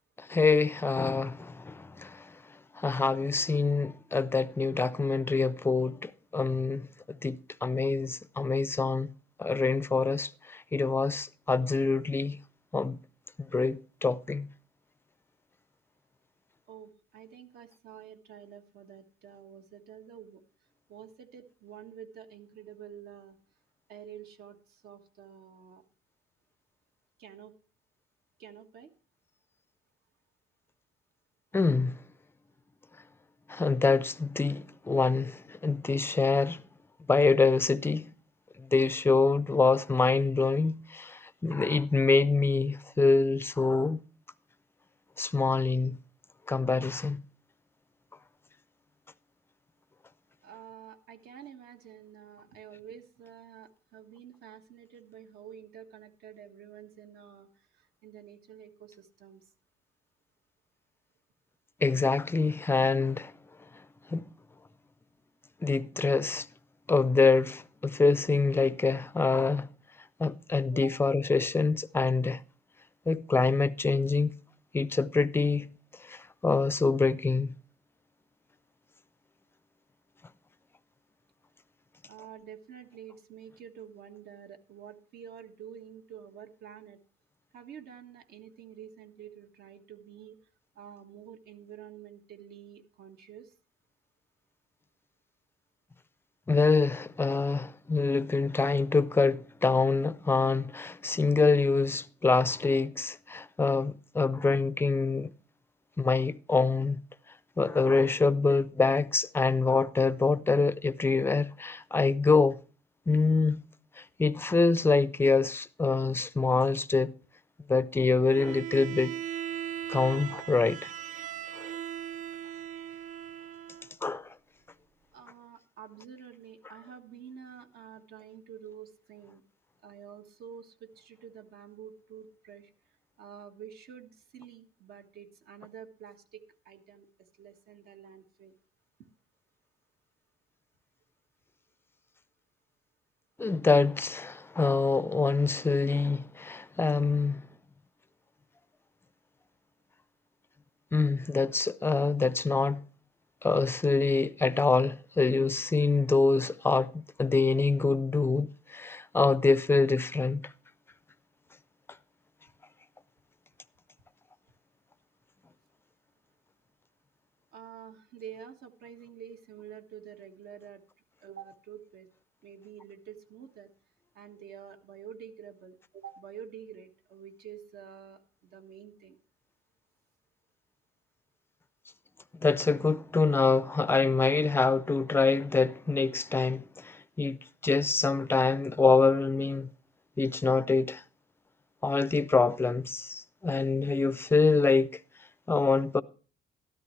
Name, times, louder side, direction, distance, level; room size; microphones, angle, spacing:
voice 1, 0.2-2.3 2.7-9.1 9.4-12.4 12.7-13.0 13.5-14.5 31.5-32.0 33.5-36.6 37.1-38.1 38.7-44.0 45.2-46.0 46.5-47.2 61.8-63.3 64.1-64.3 65.6-66.5 66.9-69.7 70.2-72.4 73.1-74.3 74.7-75.7 76.0-77.5 96.5-105.3 106.0-107.0 107.6-112.6 113.1-113.7 114.0-117.1 117.7-119.1 119.9-120.9 121.6-121.7 124.0-124.3 143.4-147.4 150.9-152.8 153.4-160.5 182.4-187.4 187.6-189.7 190.2-191.0 191.8-194.9 195.5-196.0, left 4 dB, 15° left, 0.5 m, -26 dB
voice 2, 16.7-20.4 20.9-23.4 23.9-25.8 27.2-27.5 28.4-28.9 50.4-59.4 70.7-70.9 82.1-87.0 87.5-90.4 90.7-93.5 125.1-129.4 129.8-132.7 133.2-137.1 137.4-138.5 167.5-170.8 171.2-172.1 172.4-173.7 174.1-179.2, right 9 dB, 70° right, 1.6 m, -48 dB
Bowed string instrument, 118.3-123.9, right 10 dB, 50° right, 0.5 m, -38 dB
13.0 x 12.5 x 3.2 m
cardioid pair, 110°, 17 cm